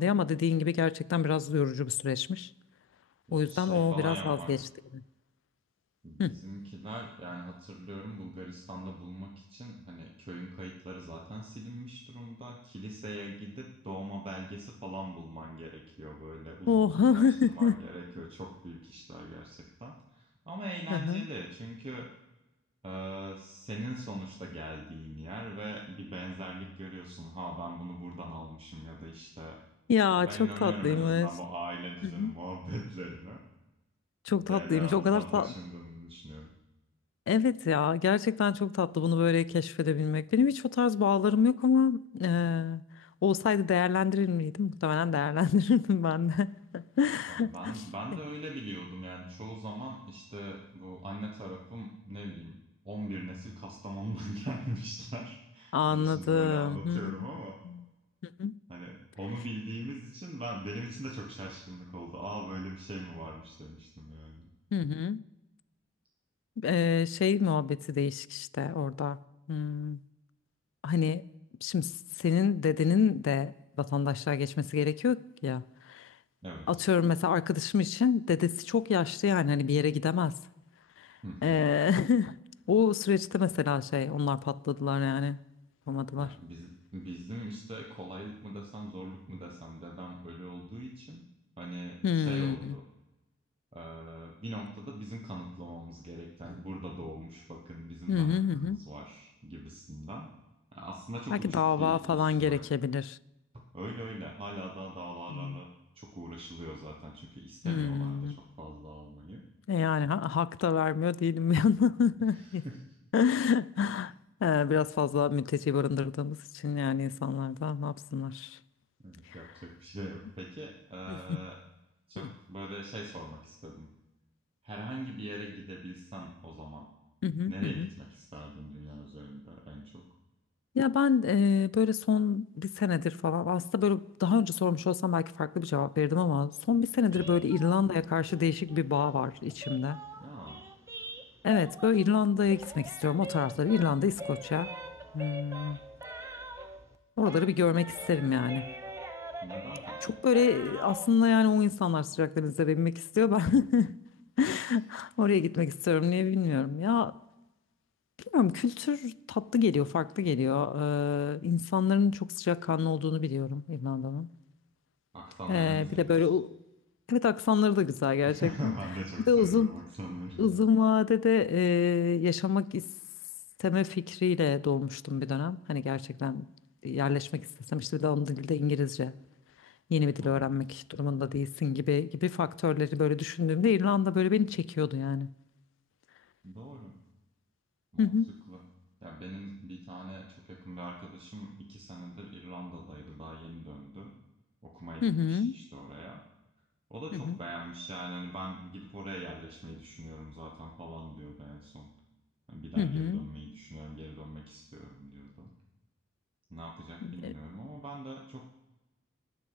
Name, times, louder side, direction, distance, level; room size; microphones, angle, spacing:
voice 1, 0.0-2.5 3.3-4.6 6.2-6.3 16.7-17.8 20.9-21.2 29.9-31.3 32.0-32.3 34.3-35.5 37.3-42.8 43.2-47.5 55.7-57.2 57.6-57.8 58.4-58.6 64.7-65.2 66.6-69.2 69.5-70.0 70.8-71.2 71.6-71.9 72.2-73.5 73.8-75.6 75.9-76.0 76.7-80.3 81.4-82.3 82.7-85.4 85.9-86.3 92.0-92.7 98.1-98.8 101.3-103.2 105.3-105.6 107.6-108.4 109.7-112.7 113.1-114.1 114.4-118.6 121.1-121.5 122.2-122.3 127.2-127.9 130.8-140.0 141.4-144.7 145.1-145.8 147.2-148.7 150.2-153.9 154.4-157.1 158.3-164.3 165.5-166.6 167.1-168.7 169.3-169.7 170.4-172.9 173.6-176.5 176.8-179.2 179.9-185.3 188.0-188.4 195.0-195.6 197.1-197.4 202.8-203.3 207.2-207.3, left 7 dB, 80° left, 0.3 m, -27 dB
voice 2, 3.3-4.5 6.0-22.1 22.8-29.6 30.2-33.4 34.3-36.5 47.3-52.6 52.8-57.6 58.7-64.5 76.4-76.7 81.2-81.5 86.2-91.3 91.6-92.8 93.7-100.3 100.7-102.6 103.5-105.7 106.0-109.4 112.3-112.8 114.0-114.1 119.0-121.6 122.1-123.9 124.6-126.9 127.5-130.0 137.2-137.3 140.2-140.6 149.4-150.0 165.1-166.3 168.3-170.4 180.2-180.5 186.4-186.9 187.9-188.2 188.5-188.6 189.0-194.1 194.6-196.2 196.9-201.9 202.5-205.5 206.5-208.4, right 1 dB, 30° right, 1.1 m, -42 dB
sound 1, 137.1-142.2 142.5-147.0 147.2-151.1, right 1 dB, 15° right, 0.7 m, -43 dB
11.0 x 6.2 x 8.0 m
head